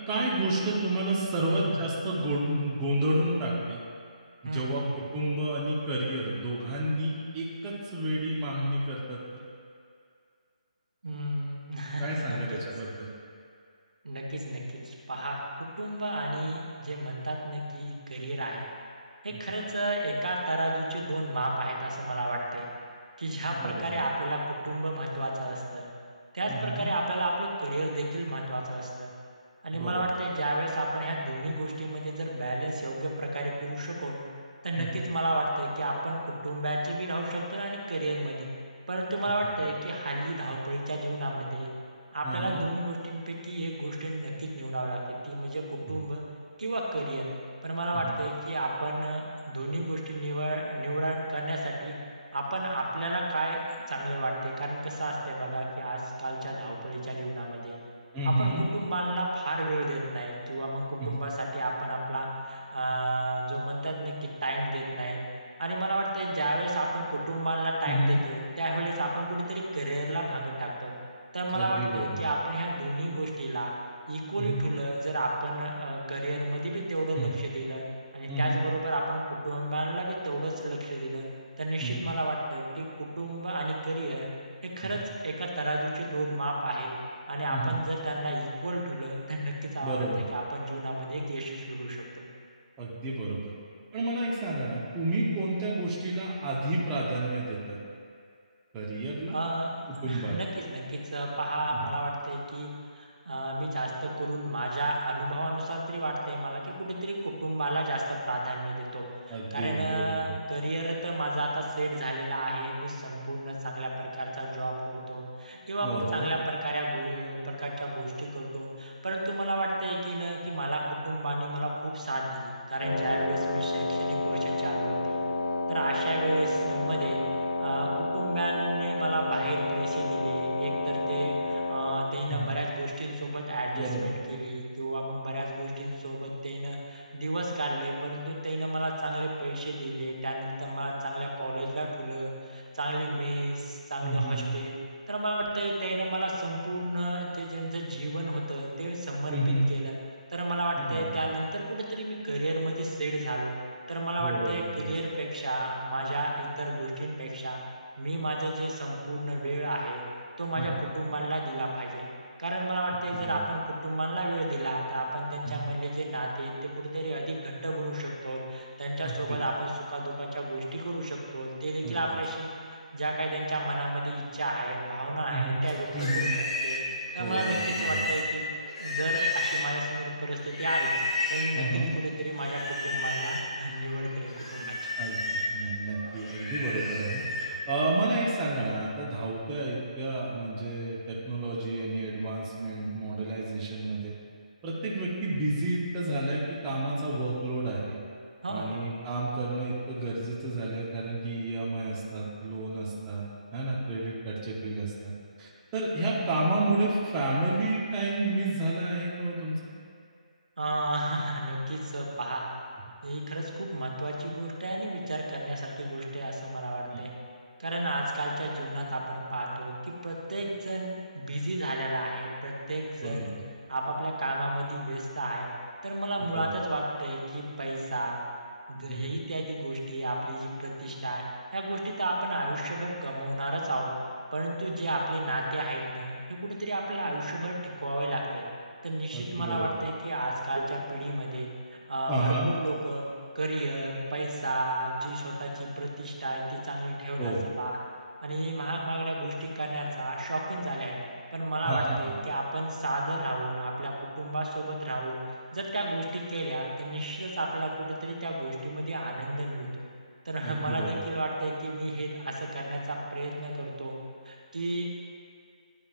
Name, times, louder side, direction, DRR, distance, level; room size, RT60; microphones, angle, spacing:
voice 1, 0.0-3.8 4.4-9.2 12.0-13.1 19.3-19.4 23.5-24.0 26.5-26.9 29.7-30.0 34.8-35.0 39.4-39.5 42.2-42.6 45.9-46.0 47.9-48.1 58.1-58.6 61.0-61.2 67.8-68.2 71.5-72.3 74.4-74.6 77.2-77.3 78.3-78.6 81.8-82.0 84.8-85.0 87.5-87.8 89.8-90.2 92.8-93.5 93.9-97.8 98.7-99.4 99.9-100.4 101.7-101.8 109.3-110.3 115.8-116.3 132.3-132.5 133.7-134.1 144.0-144.6 149.3-149.7 150.8-151.1 154.2-154.9 160.6-160.8 163.1-163.4 165.4-165.7 169.0-169.4 171.8-172.0 175.3-175.6 175.9-176.3 177.2-178.0 181.5-181.9 184.8-194.1 194.6-198.0 198.5-203.2 203.5-205.1 205.4-209.7 216.9-217.0 223.0-223.4 226.3-226.5 228.9-229.0 239.1-239.7 242.1-242.5 247.2-247.4 251.7-252.0 260.4-261.0, right 2 dB, 15° right, -5 dB, 0.9 m, -30 dB
voice 2, 1.4-1.8 4.4-4.9 11.0-12.6 14.0-18.7 19.2-22.7 23.2-25.9 26.3-29.1 29.6-34.2 34.6-38.5 38.9-41.7 42.1-46.2 46.6-47.3 47.6-52.0 52.3-57.8 58.2-65.2 65.6-70.9 71.3-73.7 74.1-77.8 78.1-81.3 81.6-84.3 84.6-86.9 87.3-92.2 99.3-99.7 100.0-125.2 125.7-127.2 127.6-144.7 145.1-149.9 150.3-153.6 153.9-157.6 158.0-160.0 160.4-162.1 162.4-176.8 177.1-178.5 178.8-181.0 181.3-184.8 198.4-198.8 210.6-212.4 213.0-217.1 217.6-223.3 223.7-225.5 225.8-228.2 228.7-231.2 231.5-233.9 234.3-238.4 238.8-243.1 243.3-247.8 248.2-251.0 251.3-255.2 255.5-259.8 260.2-264.0 264.3-264.8, right 1 dB, 80° right, -1 dB, 1.3 m, -32 dB
Wind instrument woodwind instrument, 122.8-132.1, left 2 dB, 80° left, 0.6 m, -30 dB
Livestock farm animals working animals, 175.6-179.9 180.4-181.6 182.3-183.5 183.9-187.5, left 2 dB, 40° left, 1.2 m, -32 dB
11.0 x 5.2 x 2.5 m, 2.2 s
figure-of-eight pair, 160°, 4 cm